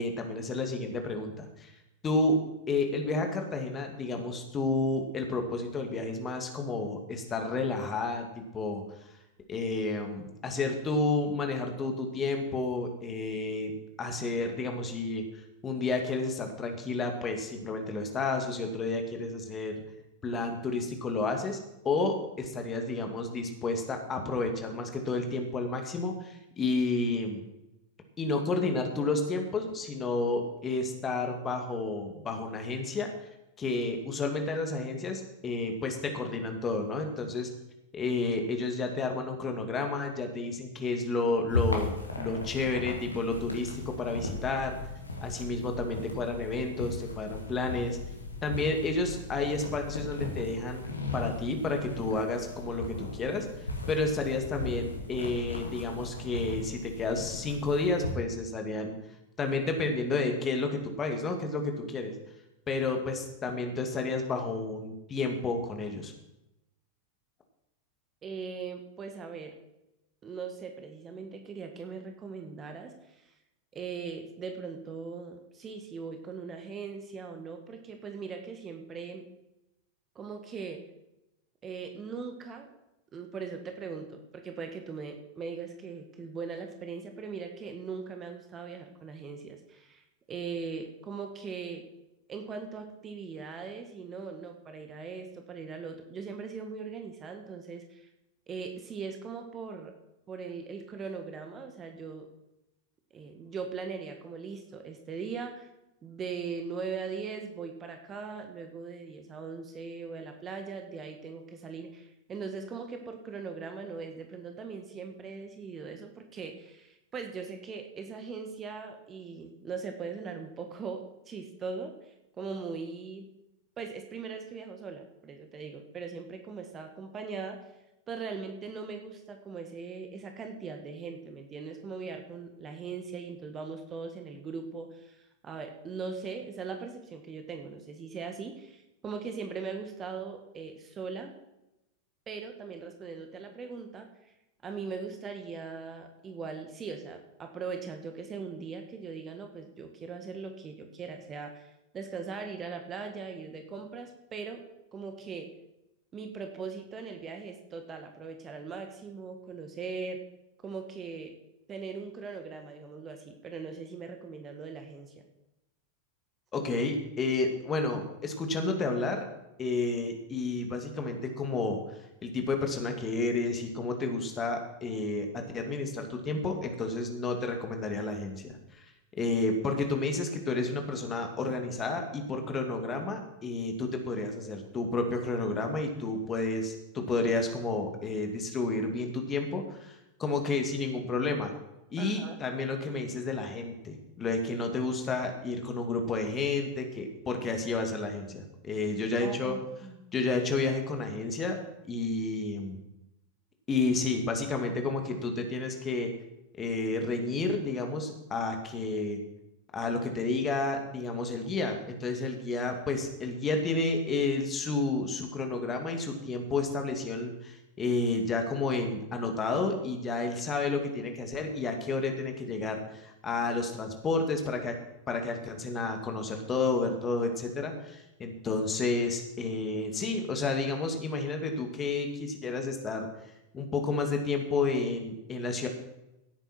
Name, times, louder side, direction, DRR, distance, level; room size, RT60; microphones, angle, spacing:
voice 1, 0.0-1.7 2.0-2.4 2.7-8.3 8.5-8.8 9.5-13.7 14.0-15.2 15.6-19.8 20.2-27.4 28.2-33.1 33.6-37.5 37.9-44.8 45.2-48.0 48.4-50.8 51.1-53.5 53.9-59.0 59.4-62.1 62.7-66.1 166.5-169.2 169.6-171.8 172.2-178.8 179.2-189.9 190.2-191.5 191.9-199.6 200.1-201.6 201.9-202.8 203.7-206.1 206.6-209.2 209.7-224.7 225.1-233.1 233.5-235.7, left 3 dB, 20° left, 4 dB, 2.5 m, -31 dB
sound 1, 41.5-58.1, left 3 dB, 80° left, 2.0 m, -37 dB
voice 2, 68.2-69.6 70.2-73.2 73.7-79.2 80.2-80.8 81.6-82.7 83.1-91.8 92.3-98.1 98.5-99.9 100.3-102.3 103.1-105.7 106.0-123.3 123.8-127.6 128.1-141.3 142.3-144.1 144.6-154.6 154.9-155.5 156.1-160.2 160.6-161.3 161.7-165.2 192.0-192.4 199.2-200.0, right 5 dB, 25° right, 4 dB, 1.8 m, -40 dB
16.5 x 8.8 x 4.6 m, 0.89 s
figure-of-eight pair, 90°, 0 cm